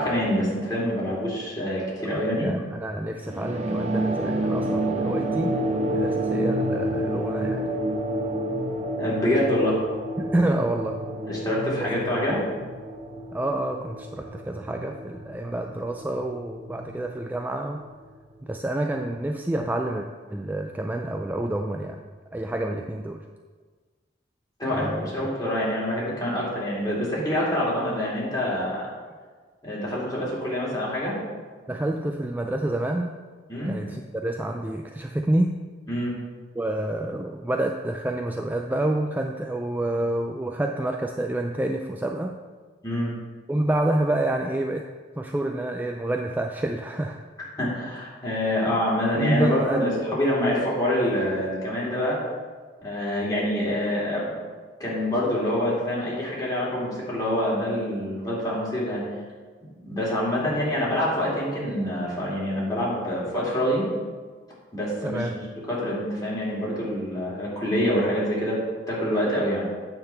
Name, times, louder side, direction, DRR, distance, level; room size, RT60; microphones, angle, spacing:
voice 1, 0.0-2.5 9.0-9.8 11.3-12.4 24.6-28.9 29.6-31.1 33.5-33.7 35.9-36.1 42.8-43.1 47.6-52.2 52.8-54.3 54.8-59.0 59.8-63.8 64.7-65.2 65.7-68.6 68.9-69.6, left 1 dB, 20° left, -6 dB, 2.7 m, -26 dB
voice 2, 2.1-5.6 5.9-7.6 10.2-11.0 13.3-17.8 18.4-22.0 22.3-23.2 24.7-25.1 31.7-33.1 33.7-35.6 36.6-42.4 43.5-44.8 45.1-47.2 49.1-49.8 65.0-65.4, right 1 dB, 10° right, 3 dB, 0.3 m, -28 dB
sound 1, 3.2-18.1, right 1 dB, 40° right, 0.8 m, -29 dB
9.2 x 3.8 x 6.8 m, 1.5 s
head